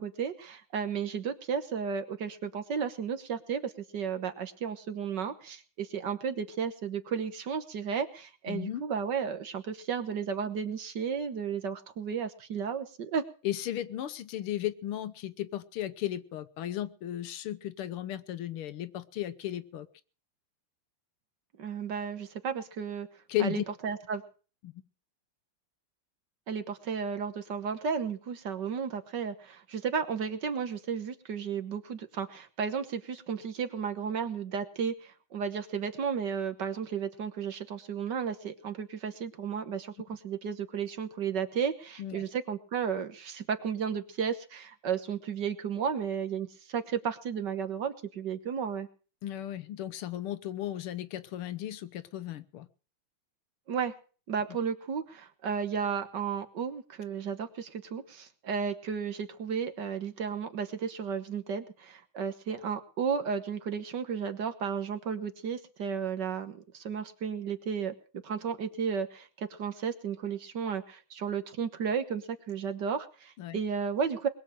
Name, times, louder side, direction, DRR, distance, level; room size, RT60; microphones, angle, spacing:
voice 1, 0.0-13.2 21.6-23.1 23.4-24.2 26.5-48.9 53.7-53.9 54.3-67.9 68.2-74.3, right 6 dB, 55° right, 9 dB, 1.7 m, -33 dB
voice 2, 8.5-8.8 13.4-19.9 23.3-23.6 24.6-24.7 42.0-42.2 49.2-52.7 73.4-73.6, left 12 dB, 80° left, 14 dB, 1.8 m, -35 dB
21.0 x 7.4 x 7.6 m, 0.38 s
omnidirectional pair, 2.4 m